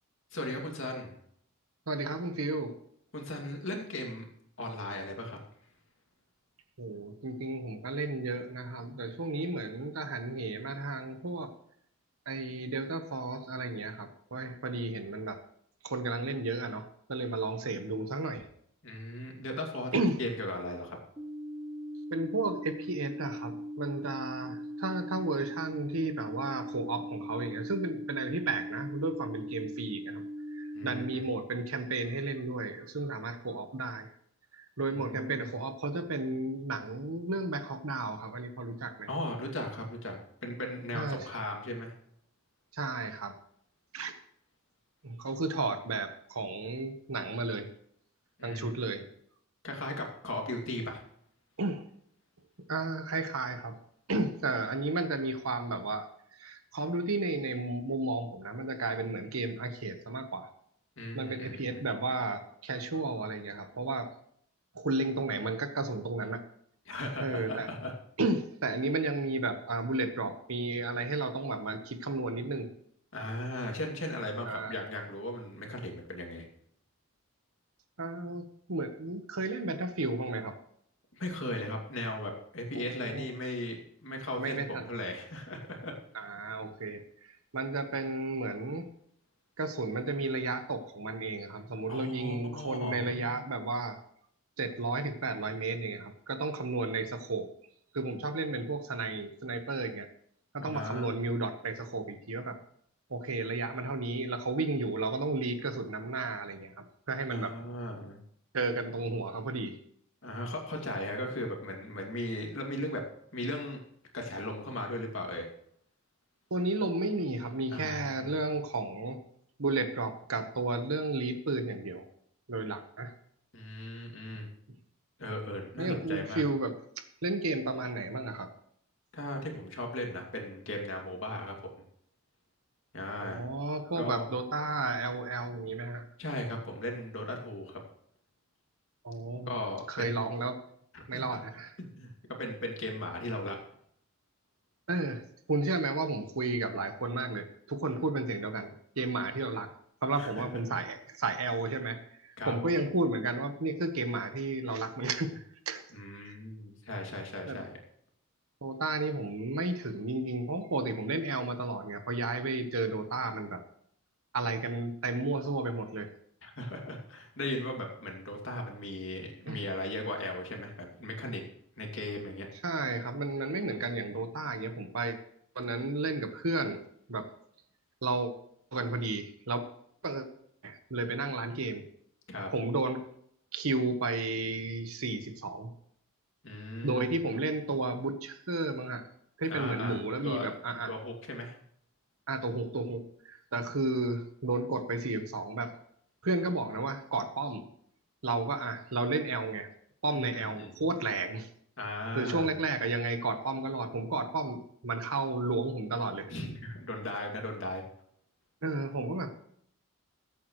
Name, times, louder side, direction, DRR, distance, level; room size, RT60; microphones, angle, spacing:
voice 1, 0.3-1.1 3.1-4.3 4.6-5.4 18.8-21.0 30.7-31.2 34.9-35.5 39.1-41.9 48.4-48.8 49.6-51.0 61.0-61.8 66.9-67.9 73.1-76.5 81.2-85.9 91.9-93.0 100.6-101.1 107.3-108.2 110.2-113.0 113.3-113.8 114.1-115.5 117.7-118.3 123.5-124.5 125.2-126.4 129.1-131.7 132.9-133.5 134.0-134.3 136.2-137.8 139.5-140.3 140.9-141.2 141.8-143.6 150.1-150.8 152.4-152.7 155.9-157.7 166.4-171.4 171.8-172.5 182.3-182.5 186.4-187.1 189.5-190.5 190.9-191.6 200.1-200.7 201.8-202.5 206.3-207.8, left 1 dB, 60° left, 2 dB, 2.5 m, -37 dB
voice 2, 1.9-2.7 6.8-11.5 12.3-15.4 15.8-18.4 19.9-20.2 22.1-30.2 30.5-34.1 34.6-39.1 40.9-41.3 42.7-43.3 43.9-44.2 45.0-47.7 48.4-49.0 51.6-51.9 52.7-53.7 54.1-56.1 56.3-60.5 61.1-64.1 64.7-66.4 67.2-67.7 68.2-72.7 74.5-74.7 78.0-80.6 82.7-82.8 83.1-83.3 84.4-84.8 86.1-88.9 89.6-94.0 94.6-97.5 97.9-100.1 100.5-102.6 103.1-107.5 108.5-109.8 116.5-119.2 119.6-122.1 122.5-123.1 125.8-128.5 133.2-136.1 139.0-139.5 139.9-140.6 141.1-141.7 144.9-145.2 145.5-149.7 150.0-155.8 156.2-156.3 157.5-157.6 158.6-163.6 164.3-166.1 169.5-169.6 172.6-175.2 175.5-176.8 177.1-177.3 178.0-178.3 178.7-179.6 180.0-180.3 180.6-181.8 182.5-183.1 183.5-185.7 186.8-189.1 189.4-190.9 192.3-195.7 196.2-197.6 198.2-199.7 200.0-201.5 202.1-206.3 208.6-209.3, right 3 dB, 80° right, 8 dB, 1.2 m, -33 dB
sound 1, 21.2-31.2, equal, 15° right, 0.5 m, -40 dB
20.5 x 8.4 x 3.2 m, 0.68 s
head